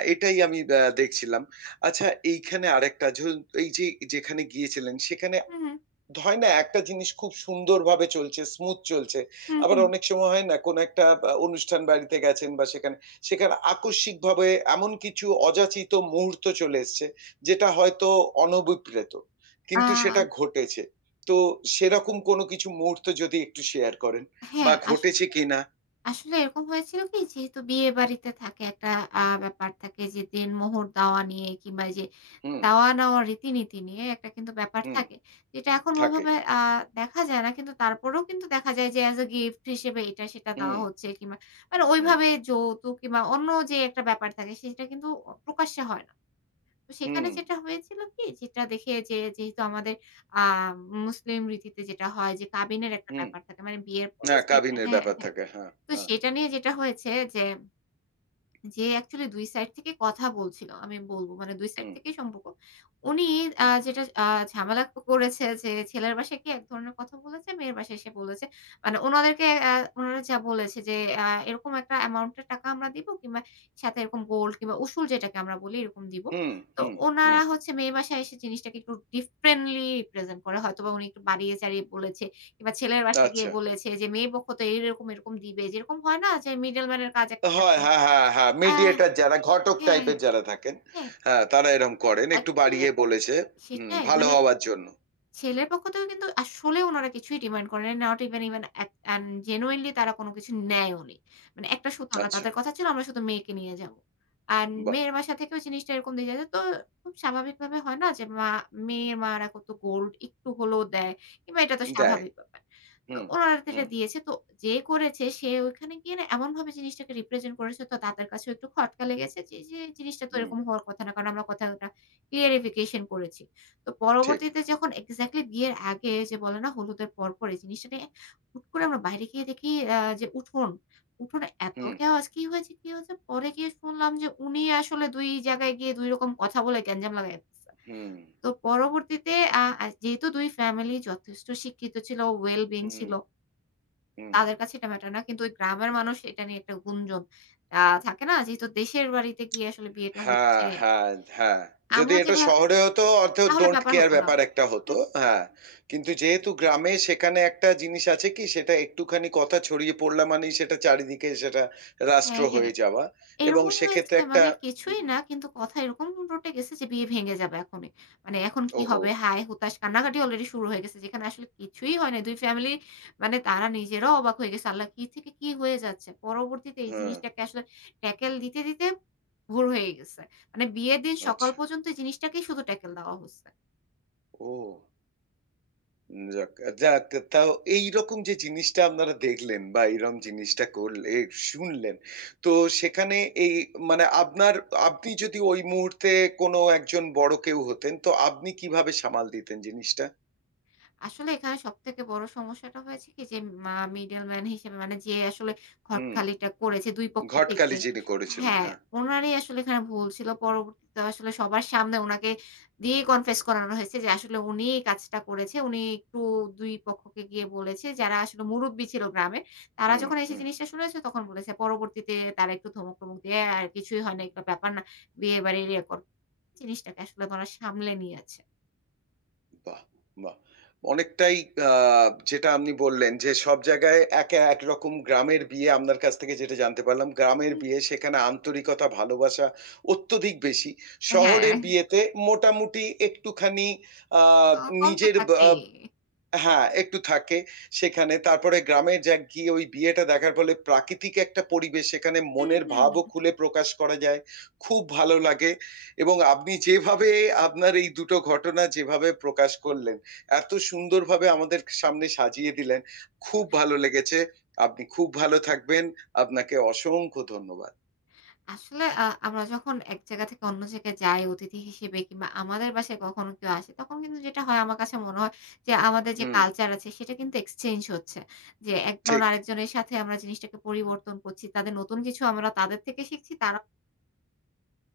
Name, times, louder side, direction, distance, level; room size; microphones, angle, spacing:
voice 1, 0.0-5.5 6.1-19.2 19.7-20.9 21.3-24.3 24.6-25.6 32.4-32.6 34.8-35.0 36.0-36.1 40.6-40.8 47.1-47.4 53.1-53.3 54.2-56.1 61.8-61.9 76.3-77.0 77.3-77.4 83.1-83.3 87.4-93.5 93.7-94.9 102.2-102.4 104.9-105.0 112.0-112.2 113.1-113.3 113.7-113.8 120.3-120.5 124.3-124.4 131.8-132.0 137.9-138.2 144.2-144.3 150.2-151.7 152.0-163.1 163.5-164.5 168.7-169.1 176.9-177.2 184.4-184.8 186.1-200.1 205.9-206.2 207.3-208.7 219.9-220.1 229.7-229.8 230.2-230.3 230.8-243.8 244.1-245.6 246.3-264.3 264.6-267.7 276.2-276.4 279.1-279.2, right 5 dB, 45° right, 0.3 m, -23 dB
voice 2, 9.5-9.9 19.7-20.3 24.4-25.0 26.0-29.7 30.0-35.2 35.5-46.0 46.9-50.0 50.3-55.1 55.9-57.7 58.6-59.7 60.0-62.4 62.7-73.4 73.8-76.3 76.8-87.4 87.8-87.9 88.6-89.0 89.8-90.2 90.9-91.1 92.3-92.9 93.7-94.4 95.3-101.1 101.6-103.9 104.5-106.8 107.2-110.1 110.5-112.3 113.1-114.4 114.6-121.9 122.3-123.3 124.0-128.3 128.7-130.8 131.2-133.0 133.3-137.4 138.4-143.2 144.3-147.2 147.7-150.8 151.9-152.5 153.5-154.3 154.9-155.0 162.2-162.7 163.4-167.9 168.2-175.1 175.4-175.9 176.2-179.0 179.5-180.3 180.5-183.3 201.0-207.8 208.3-226.0 226.6-228.2 237.5-237.6 241.1-241.7 244.5-245.6 252.4-253.0 268.5-273.6 273.9-283.1 283.4-283.6, left 5 dB, 65° left, 0.5 m, -28 dB
2.6 x 2.2 x 2.3 m
head